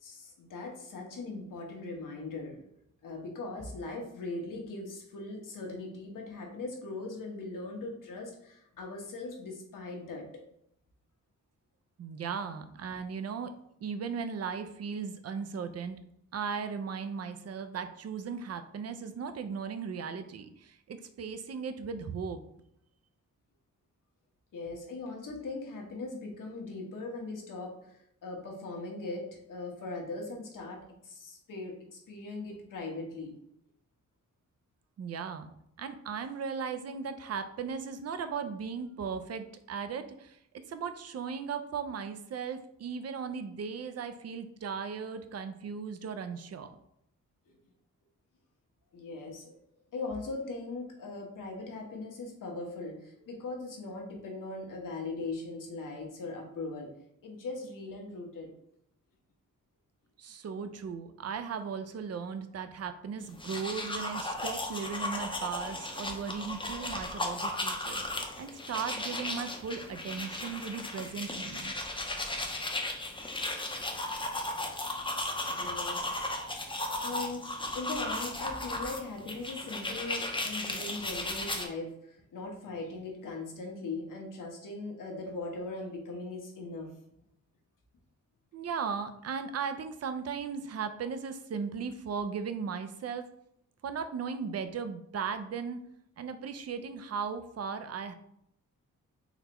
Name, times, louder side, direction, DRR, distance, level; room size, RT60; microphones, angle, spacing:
voice 1, 0.0-2.6 3.0-10.4 24.5-33.3 47.5-47.6 48.9-49.5 49.9-56.9 57.2-58.5 75.5-76.0 77.0-77.5 77.7-86.9, left 3 dB, 80° left, 0 dB, 1.1 m, -40 dB
voice 2, 12.0-13.5 13.8-16.0 16.3-22.4 35.0-35.5 35.8-40.4 40.7-46.7 60.2-71.7 88.5-93.3 93.8-95.8 96.2-98.1, right 6 dB, 50° right, 9 dB, 0.5 m, -37 dB
sound 1, 63.3-81.7, left 1 dB, 15° left, 0.6 m, -36 dB
4.0 x 3.3 x 3.0 m, 0.73 s
cardioid pair, 95°, 32 cm